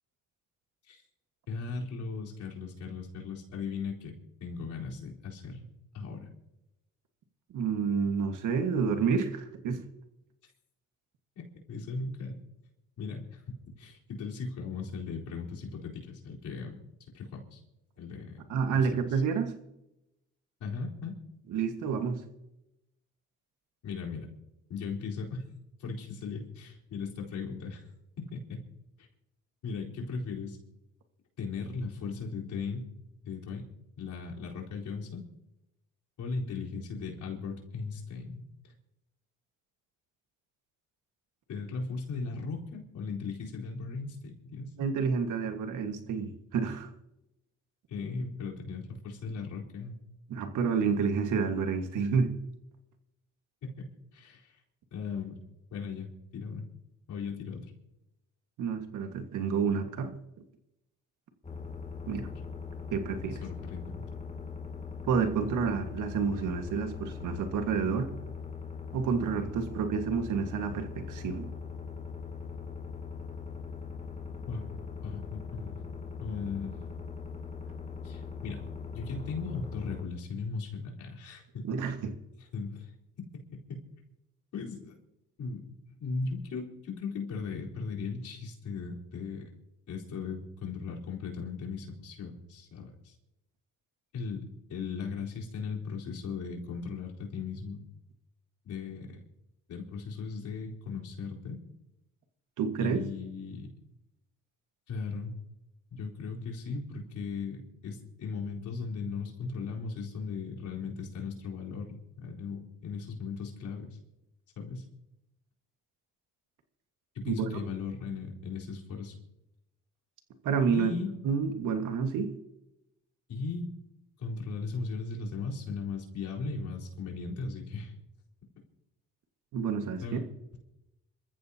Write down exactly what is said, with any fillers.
Carlos, Carlos, Carlos, Carlos, adivina qué tengo ganas de hacer ahora. Mm, no sé, de dormir. Es- Eso nunca. Mira, ¿qué tal si jugamos el de preguntas hipotéticas, el que siempre jugamos, el de Ah, Ale, ¿qué opciones? prefieras? Ajá, ajá. Listo, vamos. Mira, mira, yo empiezo porque salió. Mira esta pregunta. Mira, ¿qué prefieres? ¿Tener la fuerza de Dwayne, de Dwayne, la, la Roca Johnson, o la inteligencia de Albert Einstein? ¿Tener la fuerza de la Roca o la inteligencia de Albert Einstein? Dios. La inteligente de Albert Einstein. Eh, pero tenías la fuerza de la Roca. Ah, pero la inteligencia de Albert Einstein. Ah, hombre. Bueno, ya, tira una. O yo tiro otra. No, espérate, tengo una acá. Mira, ¿qué prefieres? Sorprendente. ¿Poder controlar las emociones de las personas a tu alrededor o controlar tus propias emociones a la perfección? Ah, ah, ah, ah. Mm, mira, yo ya tengo autorregulación emocional. Pues mm, yo creo, yo creo que perde- perdería el chiste de, de esto de controlar completamente mis emociones, ¿sabes? El, el- la gracia está en el proceso de controlarte a ti mismo, de, del proceso es de conocerte ¿Tú crees? y claro, yo creo que sí, porque es en momentos donde no nos controlamos es donde realmente está nuestro valor, en, el mo- en esos momentos claves, ¿sabes? Yo pienso que hay Bueno, valor en, e- en ese esfuerzo. para mí no es... Y, mm, bueno, ah, sí. y controlar las emociones de los demás suena más viable y más conveniente, así que, Bueno, ¿sabes qué? ¿sabes?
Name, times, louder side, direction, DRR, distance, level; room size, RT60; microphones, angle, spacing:
voice 1, 1.5-4.1 4.4-5.6 5.9-6.3 11.7-12.4 13.0-13.4 13.8-16.8 17.1-17.6 18.0-18.4 18.7-19.0 20.6-21.1 23.8-24.3 24.7-25.5 25.8-27.9 28.2-28.6 29.6-30.6 31.4-32.8 33.2-33.6 34.0-35.2 36.2-38.5 41.5-44.7 47.9-49.9 54.1-54.5 54.9-55.4 55.7-56.6 57.1-57.7 63.4-64.0 74.5-74.7 75.0-75.8 76.2-76.8 78.0-78.6 78.9-81.7 82.5-82.9 84.5-85.0 85.4-89.5 89.9-93.1 94.1-94.4 94.7-97.8 98.6-99.1 99.7-101.6 102.8-103.7 104.9-105.4 105.9-114.0 114.6-114.9 117.1-119.1 120.7-121.1 123.3-123.7 124.2-127.9 130.0-130.2, left 4 dB, 75° left, -3 dB, 4.2 m, -37 dB
voice 2, 7.5-9.8 18.5-19.5 21.5-22.2 44.8-46.9 50.3-52.4 58.6-60.1 62.1-62.3 62.9-63.4 65.1-68.1 68.9-71.5 81.6-82.1 102.6-103.0 117.3-117.5 120.4-120.9 121.2-122.3 129.5-130.2, right 6 dB, 80° right, 6 dB, 1.7 m, -29 dB
sound 1, 61.4-80.0, left 5 dB, 25° left, 2.7 m, -41 dB
27.0 x 14.5 x 2.9 m, 0.90 s
cardioid pair, 90°, 30 cm